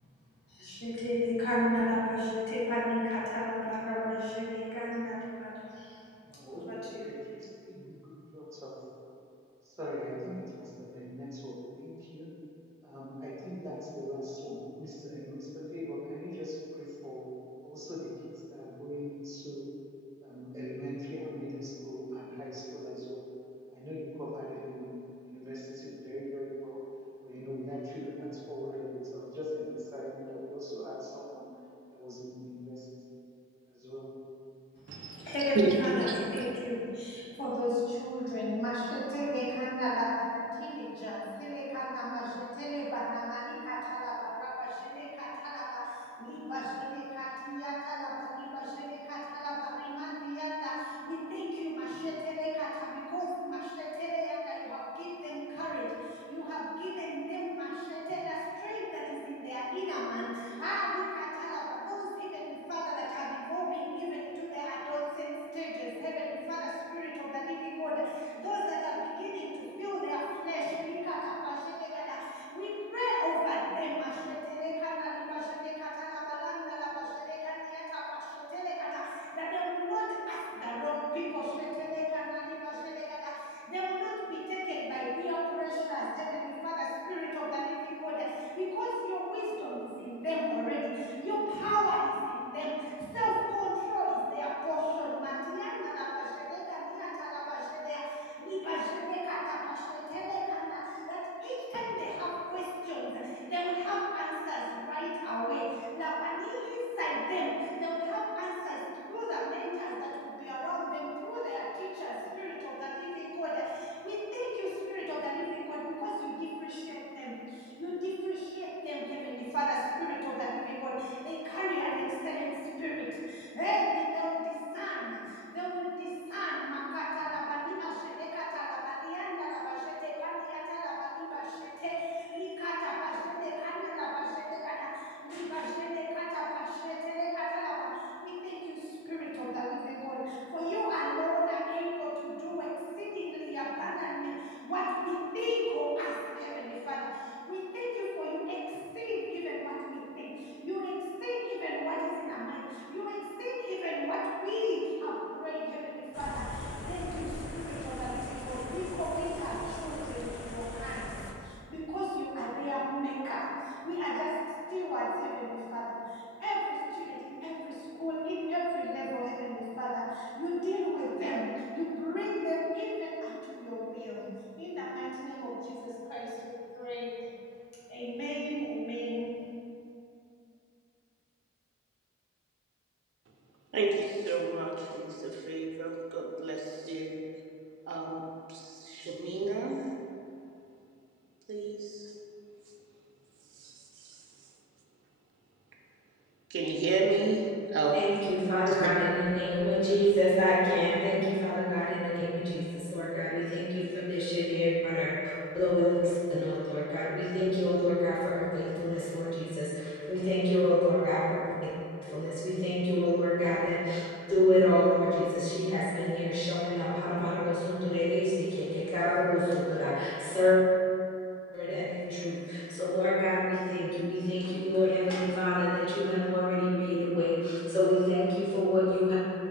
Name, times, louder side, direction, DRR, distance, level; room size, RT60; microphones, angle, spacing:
voice 1, 0.5-6.0 6.7-7.0 34.7-34.9 35.2-122.5 122.8-142.7 143.0-150.9 151.2-164.3 164.7-174.3 174.6-177.3 177.9-179.4, equal, 60° left, -8 dB, 0.7 m, -35 dB
voice 2, 6.2-8.8 9.6-12.3 12.8-17.3 17.6-19.7 20.2-23.3 23.7-26.8 27.2-31.5 31.9-32.9 33.7-34.1, equal, 15° right, -6 dB, 0.4 m, -41 dB
voice 3, 34.9-35.2 35.6-35.7 36.1-36.2 183.7-187.2 187.9-188.2 188.5-189.8 191.5-191.9 196.5-197.4 197.7-198.0 198.7-198.9, right 3 dB, 80° right, 1 dB, 0.3 m, -31 dB
sound 1, 156.1-161.3, left 1 dB, 80° left, 0.3 m, -41 dB
voice 4, 197.9-202.6 202.9-211.7 212.1-220.6 221.5-229.1, left 1 dB, 30° left, -10 dB, 0.8 m, -28 dB
3.1 x 2.0 x 2.4 m, 2.6 s
head